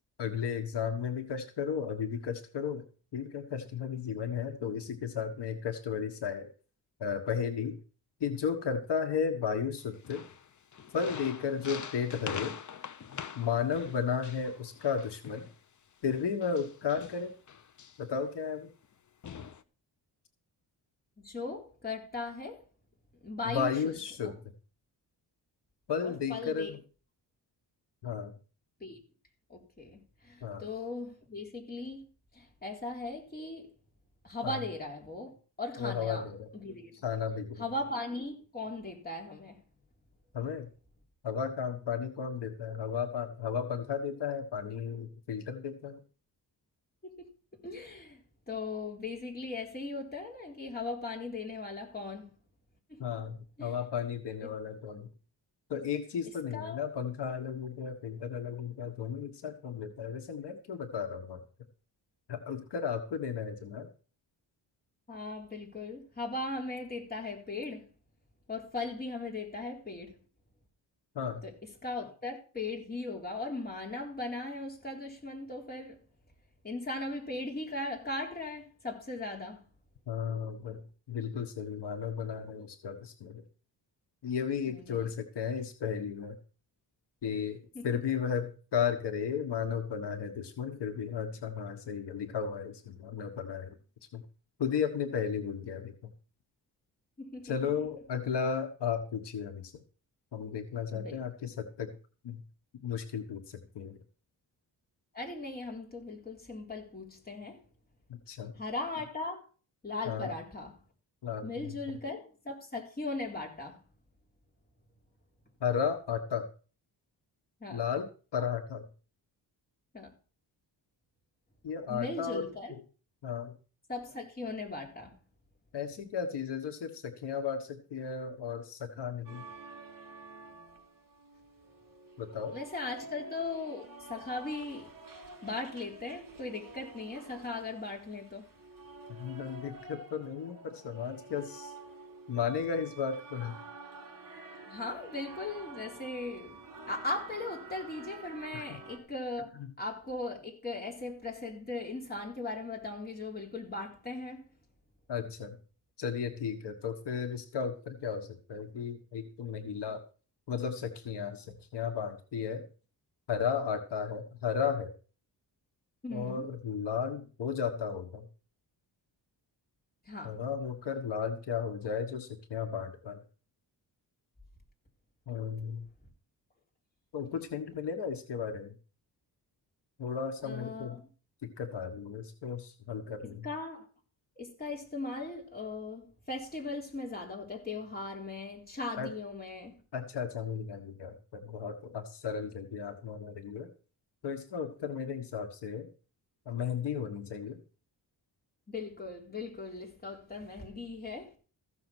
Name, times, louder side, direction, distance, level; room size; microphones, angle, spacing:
voice 1, 0.2-2.8 3.1-6.5 7.0-7.8 8.2-10.2 10.9-12.5 13.3-15.5 16.0-17.3 18.0-18.7 23.4-24.3 25.9-26.8 28.0-28.3 30.4-30.7 34.4-34.6 35.8-36.5 37.0-37.6 40.3-40.7 41.2-46.0 53.0-55.1 55.7-61.4 62.3-63.9 71.1-71.4 80.1-83.4 84.2-86.4 87.2-93.7 94.1-94.2 94.6-96.1 97.4-99.7 100.3-101.9 102.2-102.4 102.7-104.0 108.1-108.5 110.1-110.3 111.2-111.7 115.6-116.5 117.7-118.8 121.6-122.5 123.2-123.5 125.7-129.4 132.2-132.6 139.2-141.7 142.3-143.5 148.5-148.8 149.6-149.7 155.1-155.6 156.0-160.0 160.5-162.6 163.3-164.9 166.1-168.3 170.2-173.2 175.3-175.8 177.1-178.7 180.0-181.0 181.4-183.5 189.0-189.1 189.9-193.7 194.2-195.9 196.5-197.6, left 7 dB, 75° left, 1.4 m, -34 dB
sound 1, 10.0-15.5 16.0-18.2 18.8-18.9 19.2-19.6, left 8 dB, 45° left, 0.8 m, -44 dB
voice 2, 21.2-22.6 23.2-23.9 24.2-24.3 26.0-26.8 28.8-29.0 29.5-32.1 32.3-33.7 34.2-36.2 36.5-36.9 37.6-39.6 47.2-47.3 47.6-48.2 48.5-52.3 52.9-53.0 53.6-53.8 54.4-54.5 56.5-56.8 65.1-67.9 68.5-70.2 71.4-71.5 71.8-76.0 76.6-79.6 84.7-85.1 87.7-88.0 97.2-97.7 100.9-101.2 105.1-107.6 108.6-109.5 109.8-110.8 111.4-113.8 117.6-117.8 119.9-120.1 121.9-122.8 123.9-125.1 132.5-134.9 135.4-138.5 144.7-146.6 146.9-154.4 166.0-166.5 170.1-170.4 180.4-181.1 183.2-183.8 184.4-189.8 198.7-201.3, left 3 dB, 20° left, 3.8 m, -38 dB
sound 2, 129.3-149.0, right 3 dB, 50° right, 4.6 m, -49 dB
15.0 x 6.5 x 6.2 m
wide cardioid pair, 130°, 41 cm